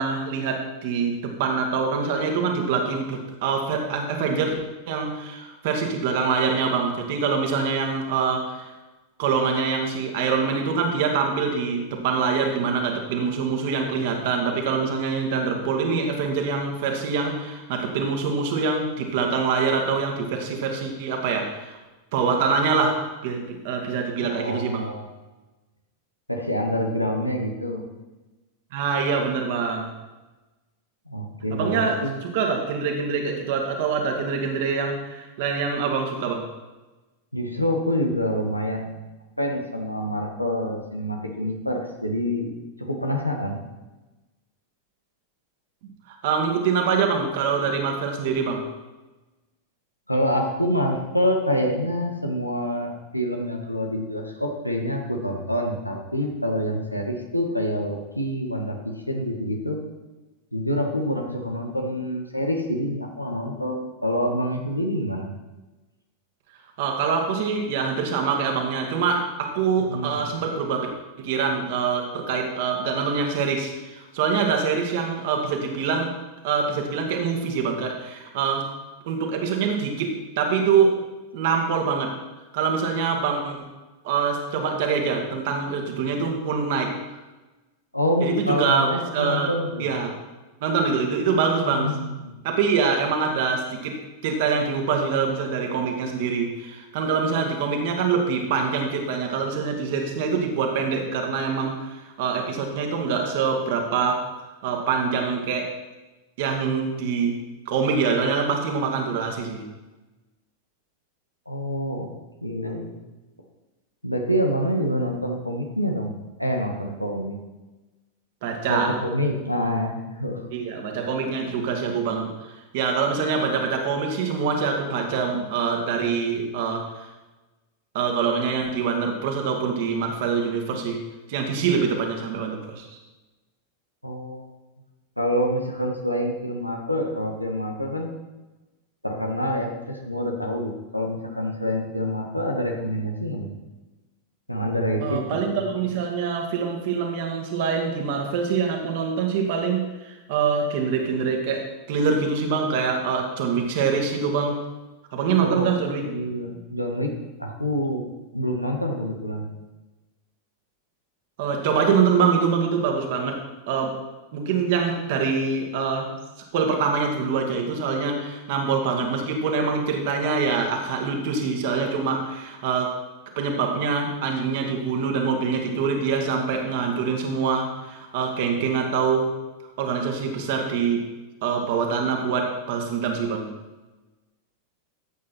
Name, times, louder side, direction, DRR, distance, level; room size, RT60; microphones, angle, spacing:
voice 1, 0.0-4.6 4.9-8.7 9.2-21.8 22.1-24.9 28.7-29.9 31.5-36.4 46.1-48.6 66.8-70.9 71.2-76.1 76.4-78.7 79.0-80.9 81.3-82.1 82.5-83.7 84.0-86.9 88.2-89.5 89.8-90.2 90.6-92.0 92.4-94.0 94.2-104.3 104.6-105.7 106.4-107.4 107.7-109.6 118.4-119.0 120.5-127.1 127.9-132.9 145.0-154.6 155.1-156.1 161.4-164.0 164.3-166.1 166.5-172.9 173.4-179.3 179.8-181.0 181.4-183.5, right 5 dB, 50° right, 2 dB, 2.2 m, -24 dB
voice 2, 24.2-25.0 26.3-27.8 31.1-32.1 37.3-39.0 39.4-42.5 42.8-43.6 50.1-59.8 60.5-65.3 69.8-70.1 87.9-89.9 91.6-92.2 111.4-112.1 112.4-112.9 114.0-116.1 116.4-117.3 118.7-120.5 121.9-122.0 134.0-134.5 135.2-138.1 139.0-143.5 144.5-145.6 155.4-157.1 157.4-158.0 158.3-159.5, equal, 90° left, 2 dB, 1.7 m, -26 dB
14.5 x 8.5 x 4.5 m, 1.1 s
figure-of-eight pair, 90°, 0 cm